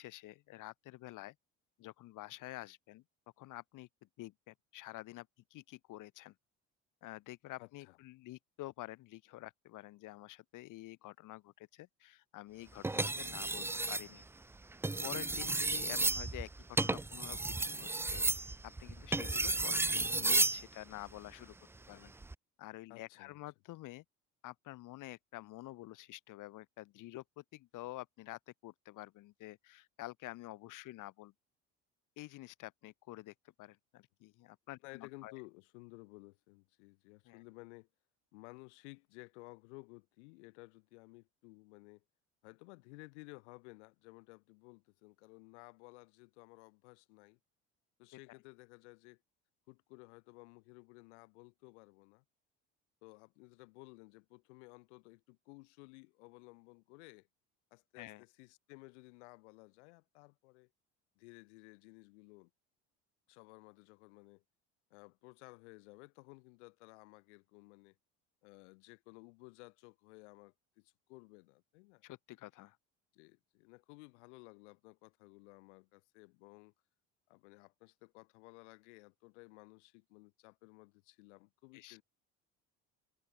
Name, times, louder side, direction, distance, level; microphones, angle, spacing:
voice 1, 0.0-1.4 1.8-3.0 3.4-3.9 4.2-6.3 7.0-14.2 15.0-17.4 17.7-18.3 18.6-21.6 21.9-22.1 22.6-24.0 24.4-31.3 32.2-35.3 37.3-37.4 48.3-48.4 58.0-58.2 72.0-72.8 81.7-82.0, left 17 dB, 65° left, 2.0 m, -49 dB
voice 2, 7.6-8.0 22.9-23.4 34.8-37.9 38.3-42.0 42.4-47.4 48.0-49.2 49.7-52.2 53.0-57.3 57.7-60.7 61.2-62.5 63.3-64.4 64.9-68.0 68.4-72.0 73.1-76.7 77.3-82.0, left 27 dB, 80° left, 4.6 m, -56 dB
Knife Sharpening Sound, 12.8-14.1 14.7-20.6 22.1-22.3, right 2 dB, 5° right, 0.5 m, -33 dB
supercardioid pair, 80°, 34 cm